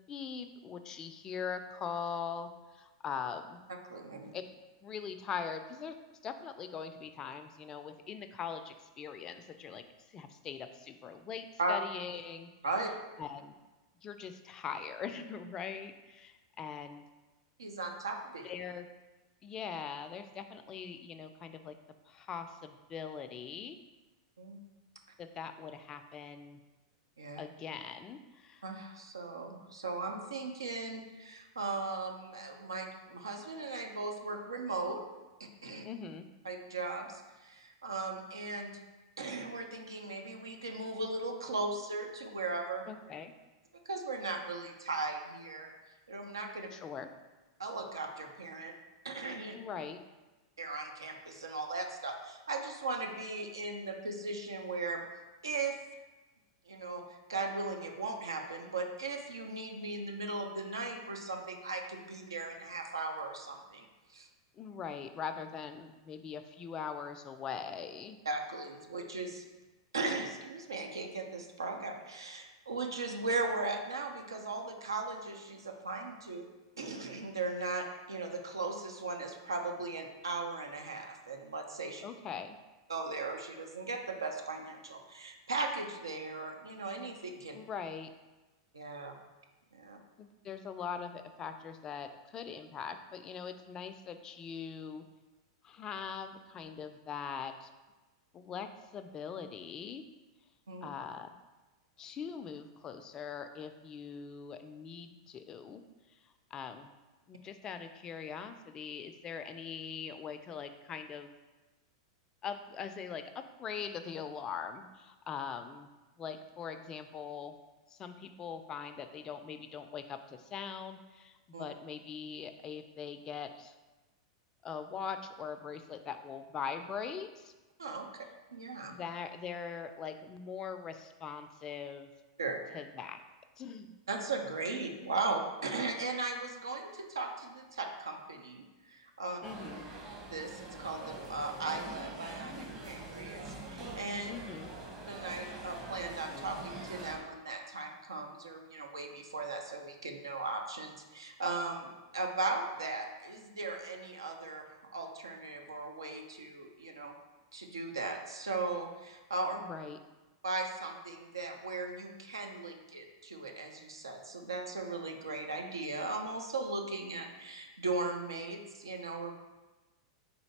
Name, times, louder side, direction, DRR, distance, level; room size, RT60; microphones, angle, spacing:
voice 1, 0.1-3.6 4.3-4.4 4.8-6.0 6.2-9.8 10.1-12.5 13.2-13.6 14.0-17.0 18.4-18.9 19.4-21.8 22.1-23.8 25.2-26.6 27.4-28.6 35.8-36.2 42.9-43.3 46.7-47.1 49.5-50.0 64.5-68.2 82.0-82.6 87.5-88.1 90.2-95.0 95.6-97.7 98.3-98.7 98.9-100.0 100.8-101.3 102.0-105.8 106.1-106.2 106.5-106.9 107.3-111.3 112.4-115.9 116.2-117.6 117.9-123.7 124.6-127.5 128.9-132.1 132.7-133.2 133.6-133.9 139.4-139.8 144.3-144.7 159.6-160.0, left 6 dB, 30° left, 8 dB, 0.3 m, -42 dB
voice 2, 3.9-4.3 11.6-11.8 12.6-12.9 17.6-18.5 24.4-24.6 27.2-27.4 28.6-35.0 35.4-35.8 36.4-38.8 39.2-42.8 43.9-45.7 46.1-46.7 47.6-48.7 49.0-49.6 50.6-55.0 55.4-55.8 56.7-57.0 57.3-63.9 64.1-64.3 68.3-69.4 69.9-76.5 76.8-82.0 82.9-87.6 88.7-89.2 89.7-90.0 100.7-100.9 121.5-121.6 127.8-128.2 128.5-128.9 132.4-132.6 134.1-139.4 140.3-144.3 145.1-154.7 154.9-157.1 157.5-159.6 160.4-169.3, right 3 dB, 85° right, 4 dB, 0.5 m, -37 dB
sound 1, 139.4-147.2, right 2 dB, 35° right, 1.0 m, -44 dB
4.1 x 2.8 x 4.2 m, 1.1 s
hypercardioid pair, 95°, 2 cm